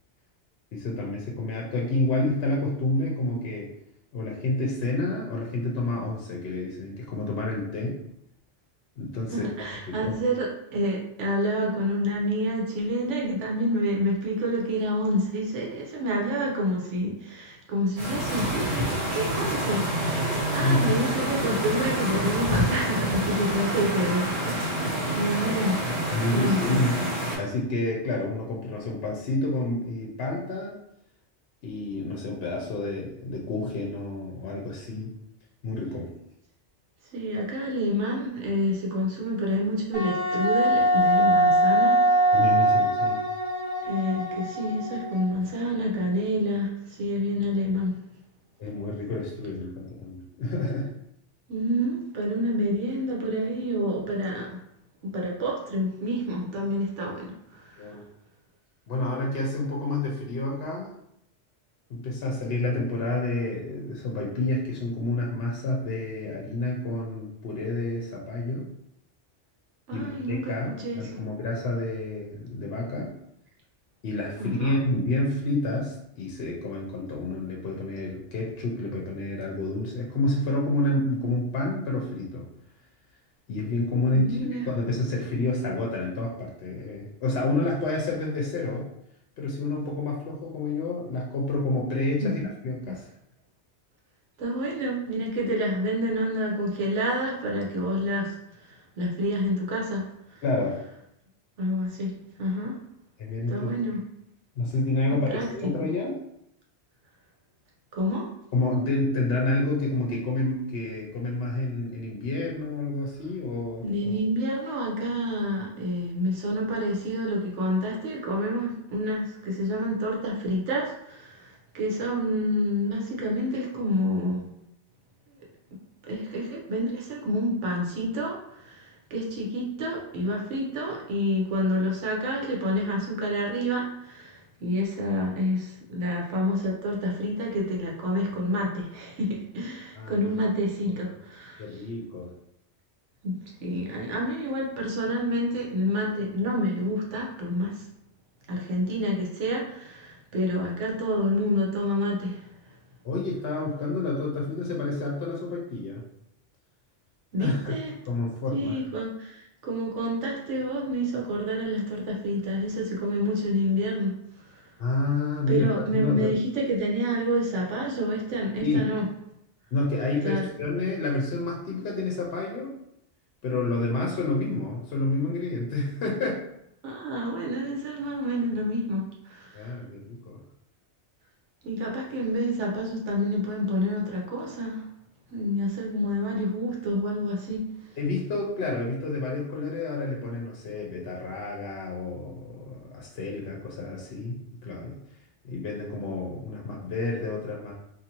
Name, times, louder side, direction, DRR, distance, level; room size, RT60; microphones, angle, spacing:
voice 1, 0.7-3.7 4.1-8.0 9.0-9.5 9.9-10.1 20.6-20.9 26.1-27.0 27.4-30.7 31.6-35.1 35.6-36.1 42.3-43.2 48.6-50.9 57.8-58.0 58.9-60.9 61.9-68.7 69.9-73.1 74.0-82.5 83.5-88.9 89.4-93.1 100.4-100.8 103.2-103.8 104.6-106.2 108.5-114.2 140.0-140.3 141.6-142.3 153.0-156.0 157.4-157.8 158.1-158.8 164.8-166.4 168.6-168.9 169.7-172.7 173.4-176.4 179.5-180.4 188.0-195.0 195.4-197.7, left 2 dB, 65° left, -2 dB, 0.8 m, -29 dB
voice 2, 9.3-25.8 26.3-26.8 37.1-42.4 43.8-48.0 51.5-54.6 55.0-58.0 69.9-71.2 74.4-74.8 84.1-84.7 92.2-92.3 92.8-92.9 94.4-98.4 98.6-100.4 101.6-102.8 103.5-104.0 105.1-105.5 105.8-105.9 107.9-108.3 113.8-124.4 126.0-141.8 143.2-147.9 148.5-152.5 157.3-157.9 158.5-164.1 164.5-164.7 165.5-169.1 170.2-170.5 176.8-179.7 181.6-184.8 185.3-187.6, equal, 90° right, -2 dB, 1.1 m, -28 dB
sound 1, 18.0-27.4, equal, 70° right, 1.2 m, -28 dB
Wind instrument woodwind instrument, 39.9-45.4, right 1 dB, 50° right, 0.9 m, -22 dB
2.6 x 2.6 x 2.8 m, 0.78 s
omnidirectional pair, 1.2 m